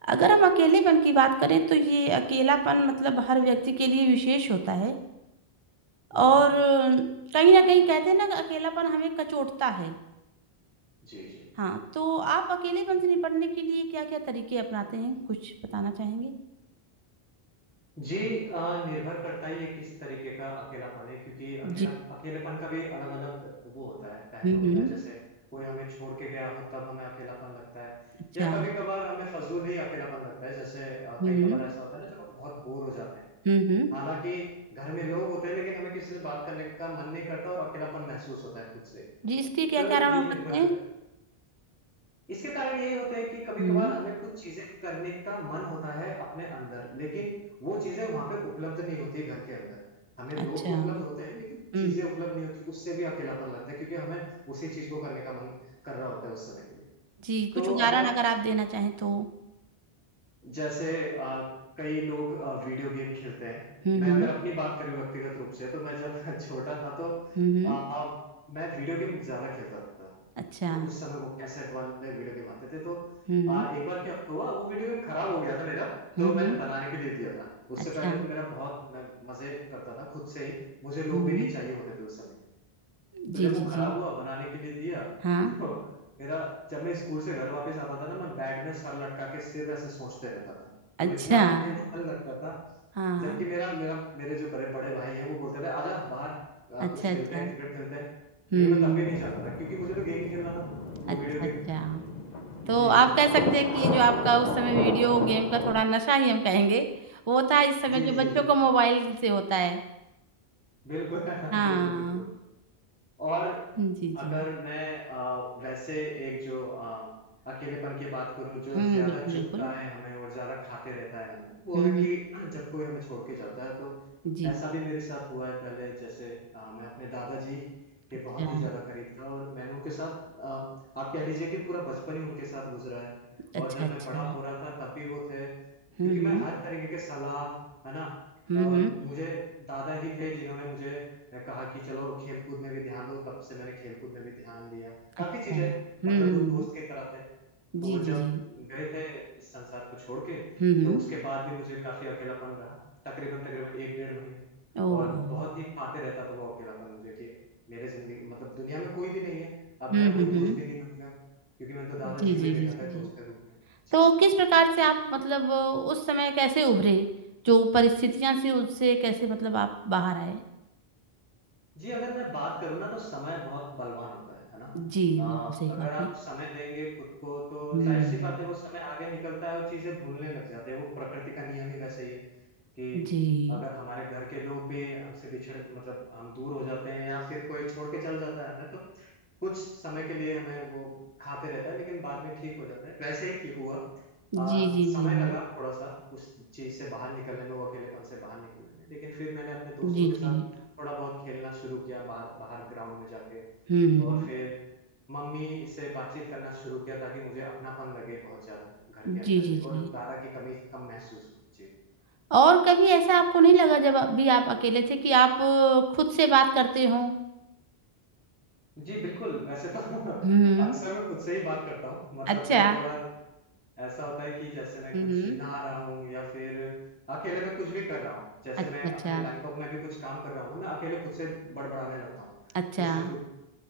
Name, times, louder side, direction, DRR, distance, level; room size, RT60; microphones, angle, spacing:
voice 1, 0.1-5.0 6.1-9.9 11.6-16.3 21.6-21.9 24.4-24.9 28.4-28.7 31.2-31.6 33.5-33.9 39.2-40.2 40.5-40.7 43.6-43.9 50.4-51.0 51.7-51.9 57.2-59.3 63.8-64.3 67.4-67.8 70.4-70.9 73.3-73.7 76.2-76.6 77.8-78.2 81.1-81.5 83.1-83.9 85.2-85.5 91.0-91.7 93.0-93.4 96.8-97.5 98.5-99.2 101.1-101.2 101.7-102.0 102.7-106.9 107.3-109.8 111.5-112.3 113.8-114.4 118.7-119.7 121.7-122.1 124.2-124.5 128.4-128.7 133.5-134.3 136.0-136.4 138.5-138.9 145.5-145.7 146.0-146.6 147.7-148.4 150.6-151.0 154.7-155.5 159.9-160.6 162.0-163.1 163.9-167.1 167.4-170.4 174.7-176.1 177.7-178.4 182.9-183.6 194.3-195.3 199.8-200.4 203.7-204.3 209.0-209.9 212.3-217.1 220.2-220.7 222.3-222.8 224.9-225.4 228.8-229.3 232.5-233.1, right 5 dB, 35° right, 7 dB, 0.6 m, -24 dB
voice 2, 11.0-11.4 18.0-25.2 25.5-27.9 28.3-33.2 33.9-34.5 34.7-39.1 39.8-40.7 42.3-49.8 50.2-55.6 55.8-56.8 57.5-58.1 60.4-61.5 61.8-63.6 63.9-67.3 67.6-68.2 68.5-70.1 70.7-73.0 73.5-75.9 76.2-82.3 83.3-85.1 85.6-85.8 86.2-90.7 91.0-92.5 93.2-96.4 96.7-98.0 98.5-100.7 101.0-101.6 102.6-103.0 107.9-108.5 110.8-112.3 113.2-113.6 114.1-117.1 117.4-124.0 124.4-127.7 128.1-130.6 130.9-133.1 133.5-135.6 136.0-138.1 138.5-147.2 147.8-150.4 150.8-152.8 153.0-154.4 154.9-157.3 157.7-159.5 159.8-161.1 161.6-163.6 163.9-164.0 171.8-174.7 175.2-182.2 182.8-183.0 183.5-189.1 189.4-193.9 194.4-196.3 196.5-200.4 200.8-203.4 204.0-204.5 205.1-211.3 211.5-211.7 218.8-223.1 223.8-226.7 227.1-232.3 232.8-233.2, right 1 dB, 10° left, -6 dB, 2.6 m, -36 dB
sound 1, 99.0-105.7, left 3 dB, 45° left, 1.2 m, -32 dB
8.0 x 6.8 x 7.1 m, 0.90 s
omnidirectional pair, 1.0 m